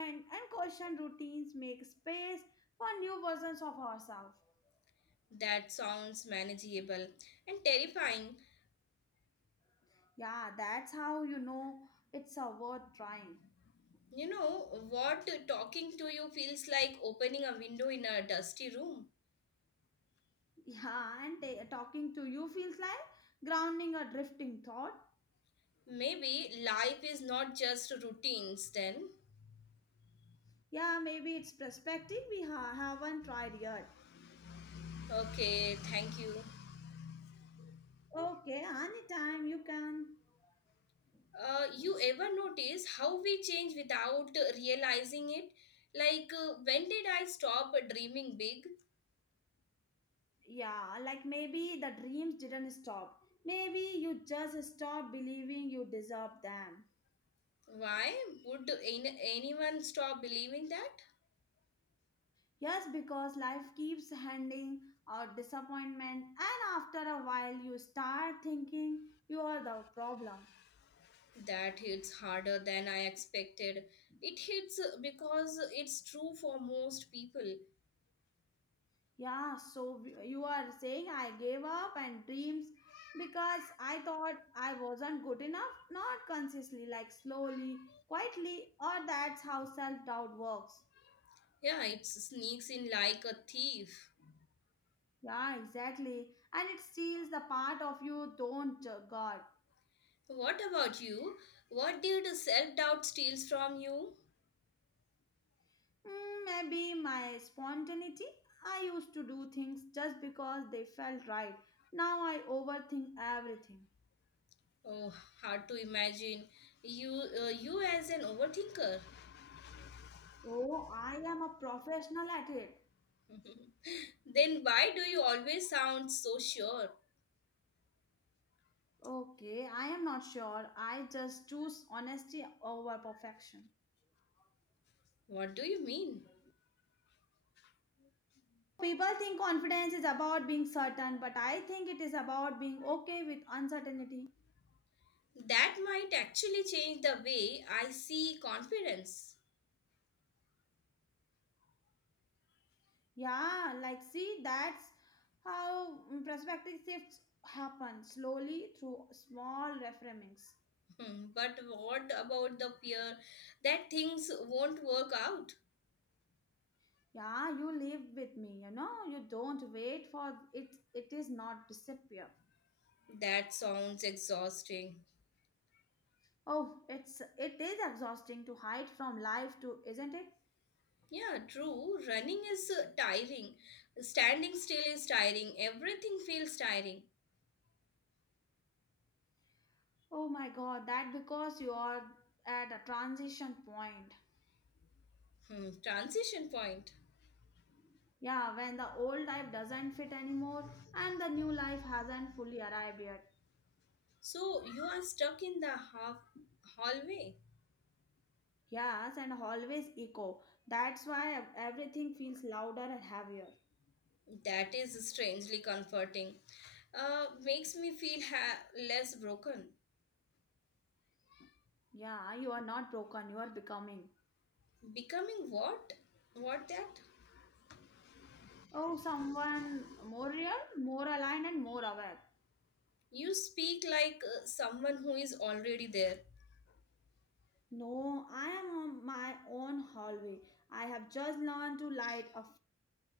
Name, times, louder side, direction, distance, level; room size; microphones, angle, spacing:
voice 1, 0.0-2.5 2.8-4.3 10.2-13.4 20.7-25.1 30.7-33.9 38.1-40.2 50.4-56.8 62.6-70.5 79.2-82.8 83.1-90.8 95.2-99.5 106.0-111.6 111.9-113.9 120.4-122.8 129.0-133.7 138.8-144.3 153.2-154.9 155.4-157.2 157.4-160.5 167.1-172.3 176.5-180.3 190.1-194.2 198.2-203.3 208.7-213.6 221.9-224.1 228.7-232.3 237.7-242.6, left 3 dB, 20° left, 0.7 m, -41 dB
voice 2, 5.3-8.4 14.1-19.1 25.9-29.2 33.5-33.6 34.1-37.9 41.3-45.5 45.9-48.8 57.7-61.1 71.0-71.1 71.3-73.9 74.2-77.7 83.0-83.3 91.6-94.3 100.3-104.2 114.8-120.5 123.3-127.0 135.3-136.3 145.4-149.2 161.0-165.5 173.1-175.0 181.1-187.0 195.5-196.9 204.2-207.3 214.3-219.7 221.4-221.5 224.8-226.0 226.4-228.7 229.6-229.7 233.1-236.2, left 8 dB, 55° left, 0.4 m, -38 dB
10.0 x 5.9 x 3.4 m
head